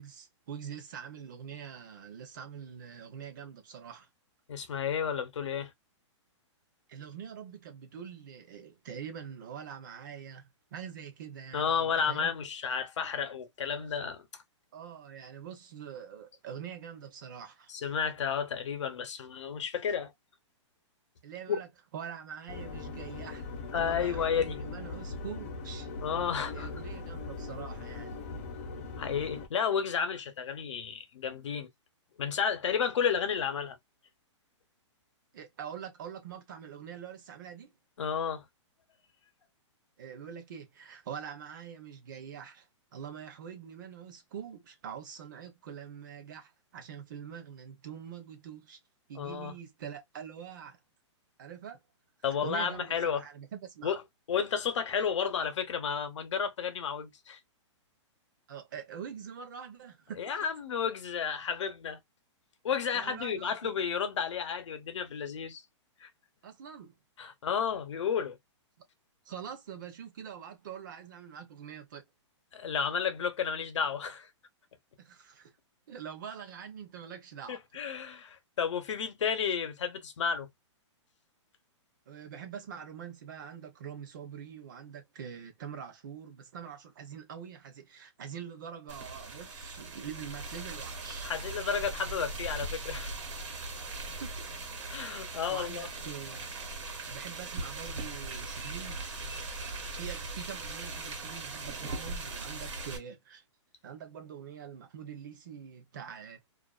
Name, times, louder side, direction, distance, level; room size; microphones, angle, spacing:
voice 1, 0.0-4.1 6.9-12.4 14.7-17.7 21.2-25.9 26.5-28.3 35.3-37.7 40.0-48.8 49.1-50.8 51.4-51.8 52.3-53.9 58.5-60.5 62.9-63.7 66.4-66.9 69.3-72.0 75.0-75.5 75.9-77.6 82.1-91.3 94.2-94.5 95.5-96.5 97.1-99.0 99.9-103.4 103.8-106.4, right 8 dB, 40° right, 0.6 m, -44 dB
voice 2, 4.5-5.7 11.5-14.4 17.7-20.1 21.5-21.6 23.7-24.6 26.0-26.7 29.0-31.7 32.2-33.8 38.0-38.4 49.2-49.5 52.2-53.2 53.8-54.0 54.3-57.4 60.2-62.0 62.6-65.6 66.0-66.1 67.2-68.4 72.5-74.3 77.5-80.5 91.2-93.1 94.9-95.9, left 7 dB, 75° left, 0.8 m, -32 dB
sound 1, 22.5-29.5, left 3 dB, 30° left, 0.5 m, -40 dB
sound 2, 88.9-103.0, right 3 dB, 75° right, 1.1 m, -40 dB
2.4 x 2.2 x 2.3 m
hypercardioid pair, 170°, 16 cm